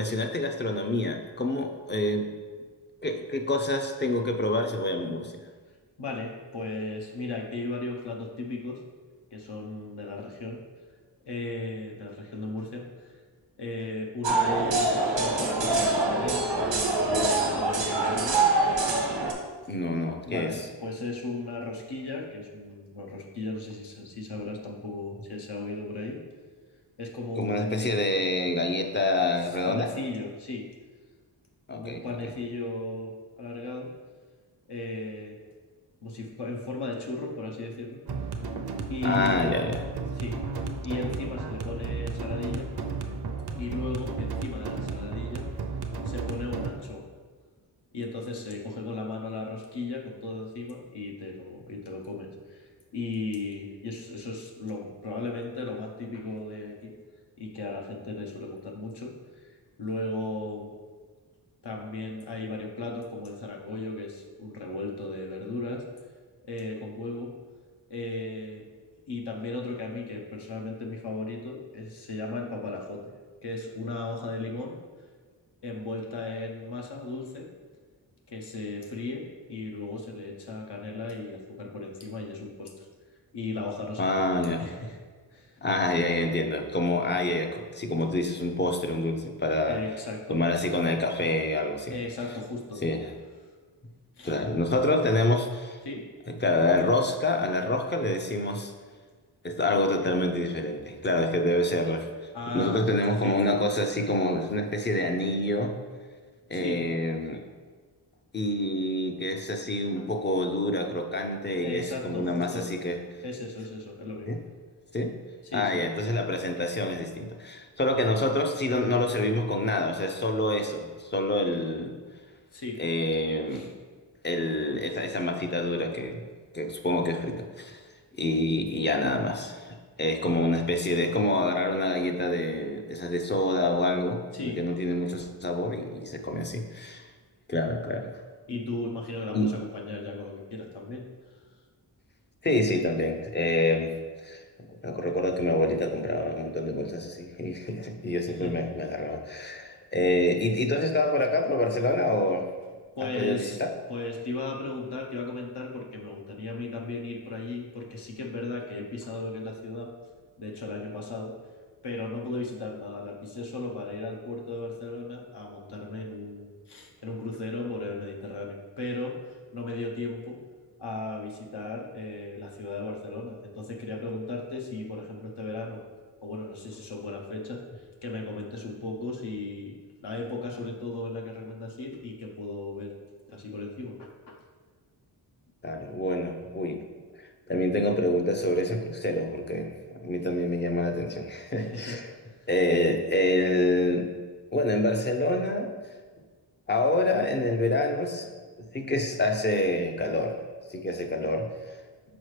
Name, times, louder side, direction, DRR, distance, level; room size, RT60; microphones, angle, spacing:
voice 1, 0.0-2.3 3.0-5.4 19.7-20.5 27.4-29.9 31.7-32.3 39.0-39.8 84.0-84.6 85.6-89.8 90.3-92.0 92.8-93.0 94.2-95.8 96.3-98.7 99.4-102.1 102.5-105.7 106.5-107.4 108.3-113.0 114.3-114.4 114.9-115.2 115.5-121.9 122.8-123.7 124.2-126.2 126.5-127.8 128.2-137.0 137.5-138.1 139.3-139.5 142.4-144.0 144.2-152.5 153.0-153.7 185.6-186.8 187.5-192.1 192.5-194.1 194.5-195.7 196.7-198.3 198.7-200.4 200.7-201.5, left 1 dB, 25° left, 5 dB, 0.5 m, -27 dB
voice 2, 6.0-8.8 9.3-10.6 11.2-13.1 13.6-18.4 20.3-26.2 27.0-28.0 29.5-30.7 31.7-33.9 34.7-35.4 36.0-38.0 38.9-39.6 40.1-40.4 40.8-42.7 43.5-45.4 46.0-47.1 47.9-56.9 57.4-59.5 59.8-60.7 61.6-65.9 66.4-67.3 67.9-68.7 69.1-73.1 73.4-74.8 75.6-77.5 78.3-82.9 83.3-84.3 84.6-85.0 85.3-85.6 89.7-90.4 91.9-92.8 94.2-94.4 95.8-96.1 102.3-102.8 103.2-103.4 106.5-106.8 111.6-112.7 113.2-114.4 115.4-115.8 122.5-122.8 123.5-123.7 134.3-134.6 138.5-141.0 148.3-148.6 152.9-153.6 153.9-159.9 160.4-161.3 161.8-170.4 170.8-175.8 176.2-179.8 180.0-182.9 183.3-184.4 191.6-192.0, left 2 dB, 70° left, 1 dB, 0.9 m, -36 dB
sound 1, 14.2-19.3, right 2 dB, 90° right, 1.0 m, -25 dB
sound 2, 38.1-46.7, right 4 dB, 65° right, 0.6 m, -33 dB
6.1 x 4.8 x 3.2 m, 1.5 s
wide cardioid pair, 85°, 43 cm